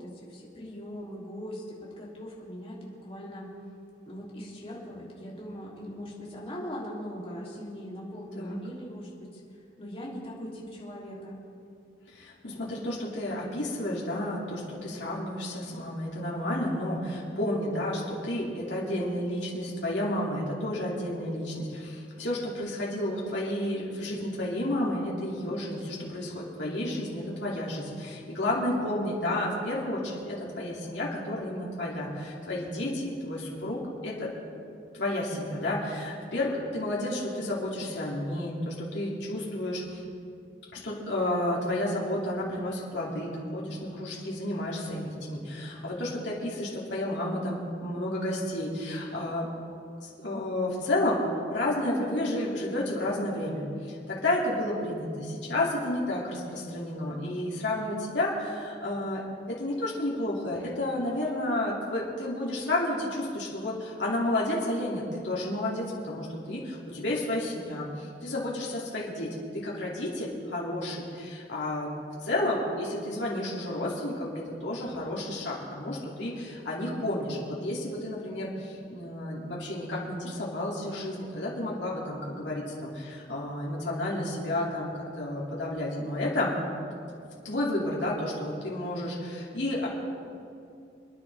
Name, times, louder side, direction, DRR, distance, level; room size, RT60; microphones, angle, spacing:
voice 1, 0.0-3.5 4.0-9.4 9.8-11.4 28.6-28.9, equal, 30° left, -5 dB, 3.3 m, -40 dB
voice 2, 12.1-34.3 34.9-40.0 40.7-49.5 50.0-51.2 51.5-71.9 72.2-86.5 87.4-89.9, left 1 dB, 80° left, -5 dB, 2.8 m, -31 dB
28.5 x 10.5 x 3.6 m, 2.5 s
head